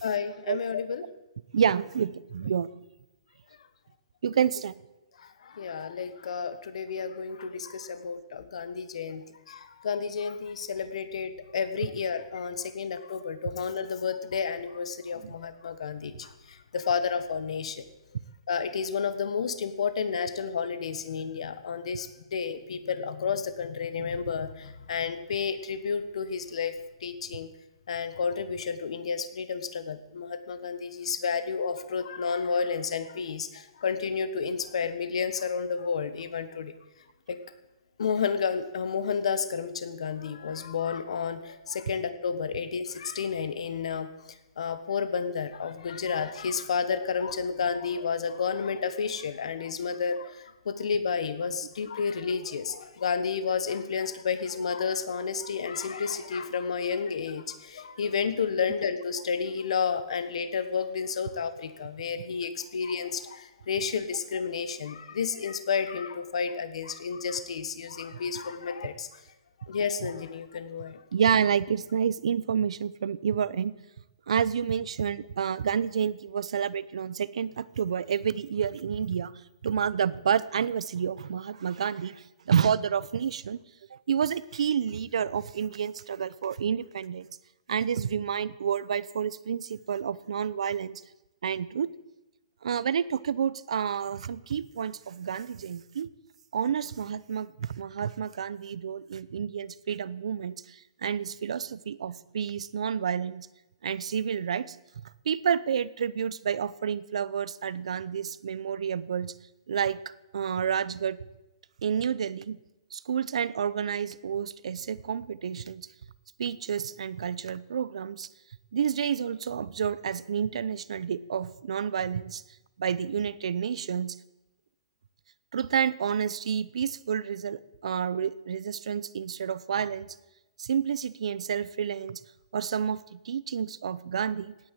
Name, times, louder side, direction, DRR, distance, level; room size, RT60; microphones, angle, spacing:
voice 1, 0.0-1.1 5.2-17.8 18.5-27.5 27.9-36.7 37.3-37.4 38.0-44.1 44.6-69.2 69.6-71.0, left 6 dB, 75° left, 11 dB, 1.4 m, -31 dB
voice 2, 1.5-2.7 4.2-4.7 13.4-13.5 15.2-15.3 24.0-24.1 58.6-58.7 63.8-63.9 70.0-70.1 71.1-73.7 74.3-79.3 79.6-83.6 83.9-87.3 87.7-91.0 91.4-91.9 92.6-96.1 96.5-103.5 103.8-104.8 105.2-109.3 109.7-111.2 111.8-112.6 112.9-115.9 116.4-118.3 118.7-122.4 122.8-124.2 125.5-130.1 130.6-132.2 132.5-134.5, right 7 dB, 75° right, 18 dB, 0.8 m, -29 dB
17.5 x 10.0 x 7.6 m, 0.98 s
hypercardioid pair, 165°, 3 cm